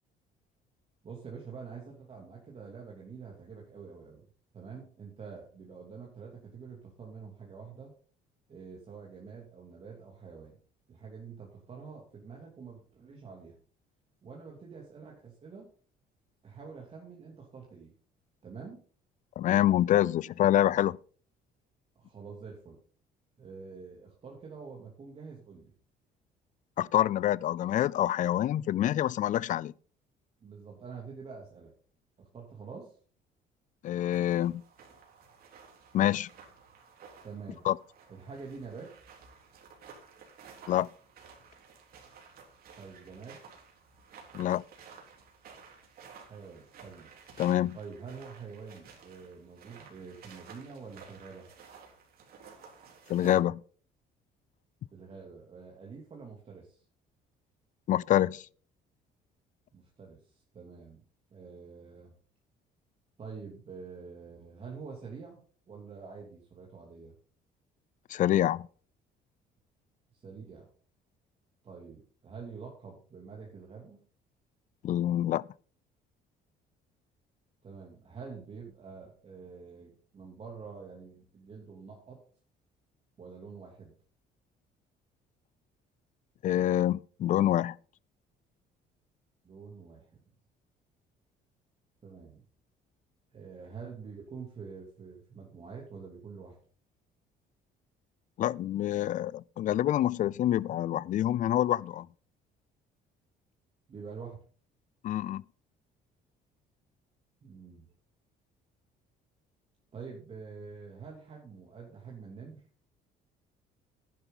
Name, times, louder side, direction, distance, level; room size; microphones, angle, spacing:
voice 1, 1.0-4.2 4.5-7.9 8.5-10.6 10.9-13.6 14.2-15.7 16.4-17.9 18.4-18.8 21.9-22.8 23.4-25.7 30.4-31.7 32.2-32.9 37.2-37.6 38.1-38.9 42.8-43.4 46.3-47.1 47.7-51.5 54.9-56.8 59.7-61.0 61.3-62.1 63.2-65.4 65.7-67.1 70.2-70.7 71.6-74.0 77.6-82.2 83.2-83.9 89.4-90.2 92.0-92.4 93.3-96.6 103.9-104.4 107.4-107.8 109.9-112.6, right 5 dB, 35° right, 3.0 m, -46 dB
voice 2, 19.4-21.0 26.8-29.7 33.8-34.6 35.9-36.3 37.6-37.8 40.7-40.9 44.3-44.6 47.4-47.8 53.1-53.6 57.9-58.5 68.1-68.7 74.8-75.4 86.4-87.8 98.4-102.1 105.0-105.4, left 12 dB, 50° left, 0.4 m, -26 dB
sound 1, 33.8-53.4, right 6 dB, 60° right, 3.7 m, -54 dB
11.0 x 10.5 x 4.0 m
cardioid pair, 110°, 17 cm